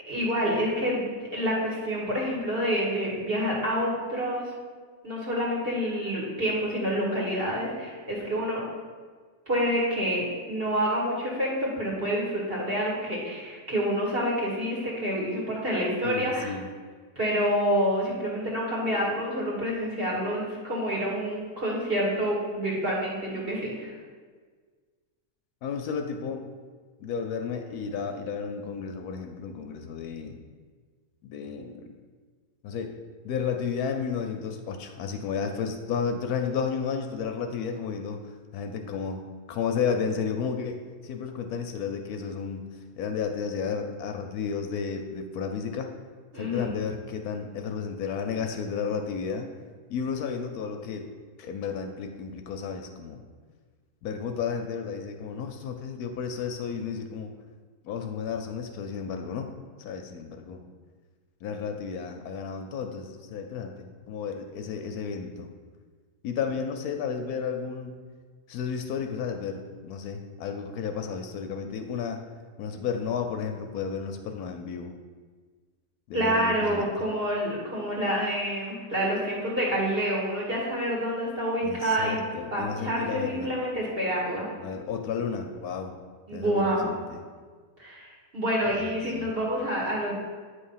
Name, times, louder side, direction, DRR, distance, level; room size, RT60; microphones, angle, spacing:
voice 1, 0.1-4.5 5.0-8.6 9.5-16.5 17.2-23.9 46.3-46.7 76.1-82.2 82.5-84.5 86.3-86.9 87.8-90.1, equal, 35° right, -4 dB, 1.8 m, -28 dB
voice 2, 16.0-16.7 25.6-26.5 27.0-30.4 31.2-31.9 32.6-32.9 33.2-39.2 39.5-42.7 43.0-45.9 46.3-49.5 49.9-51.1 51.4-53.2 54.0-57.3 57.8-59.5 59.8-60.6 61.4-65.5 66.2-68.0 68.5-72.2 72.6-74.9 76.1-76.9 81.6-83.5 84.6-86.0 86.3-87.2 88.7-89.3, left 6 dB, 75° left, 5 dB, 1.0 m, -32 dB
8.3 x 3.3 x 5.5 m, 1.5 s
omnidirectional pair, 1.7 m